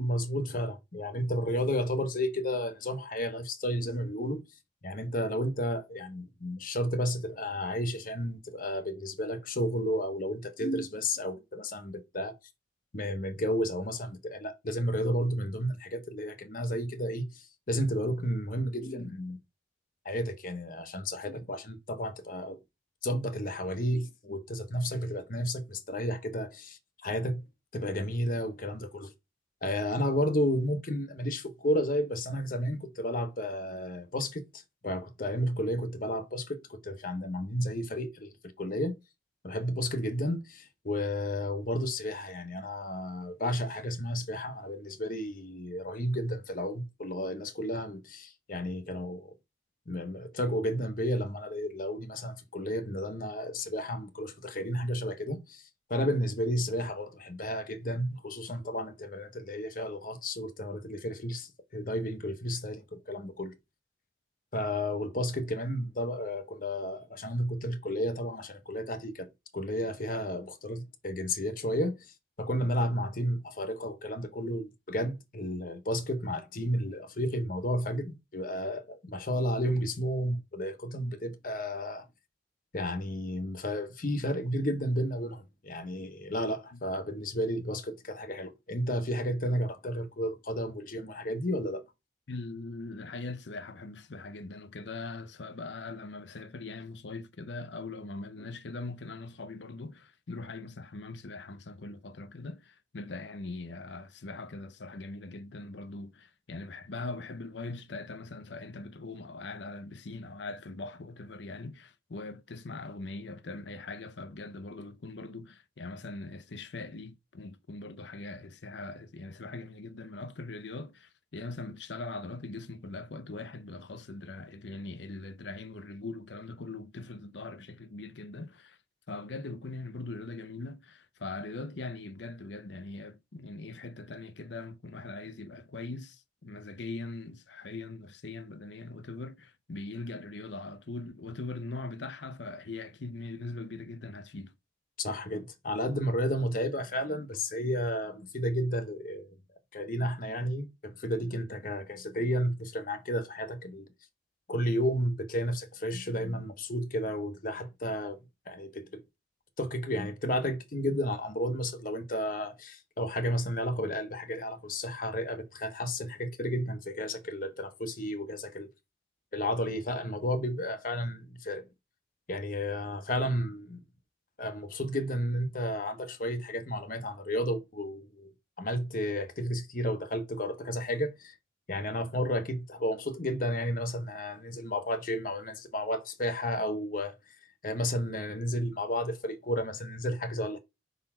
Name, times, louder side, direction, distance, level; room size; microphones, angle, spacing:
voice 1, 0.0-4.4 4.8-12.4 12.9-19.4 20.0-22.6 23.0-27.4 27.7-29.1 29.6-39.0 39.4-49.3 49.9-55.6 55.9-63.5 64.5-69.3 69.5-72.0 72.4-82.0 82.7-91.8 145.0-149.3 149.7-153.9 154.5-158.2 158.5-159.0 159.6-168.7 169.3-171.7 172.3-173.8 174.4-178.3 178.6-181.3 181.7-187.2 187.6-190.6, equal, 45° left, 0.9 m, -32 dB
voice 2, 92.3-128.8 129.1-144.5, left 3 dB, 75° left, 0.7 m, -41 dB
5.5 x 4.0 x 4.3 m
head